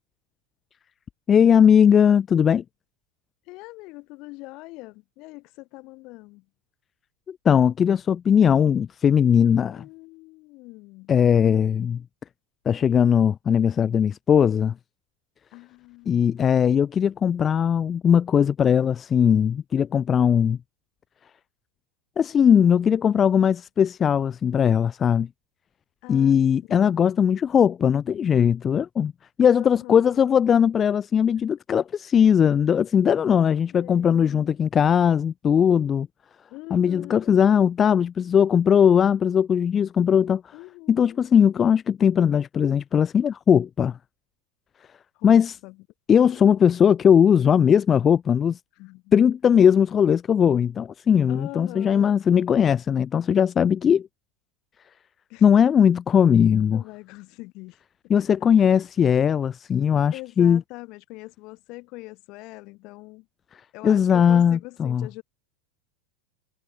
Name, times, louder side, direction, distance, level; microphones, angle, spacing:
voice 1, 1.3-2.6 7.3-9.8 11.1-12.0 12.6-14.7 16.1-20.6 22.2-25.3 26.1-29.1 29.4-36.1 36.7-40.5 40.9-44.0 45.2-45.6 46.1-48.6 49.1-54.1 55.4-56.8 58.1-60.6 63.5-65.1, left 8 dB, 25° left, 1.3 m, -19 dB
voice 2, 3.5-6.5 9.7-11.7 15.5-16.2 26.0-27.2 29.6-30.4 33.7-34.5 36.5-37.4 40.5-41.2 45.1-45.8 46.2-46.6 48.8-49.1 51.3-52.2 55.3-55.4 56.7-57.8 60.1-63.3 63.7-65.2, left 23 dB, 55° left, 4.0 m, -42 dB
supercardioid pair, 120°, 0 cm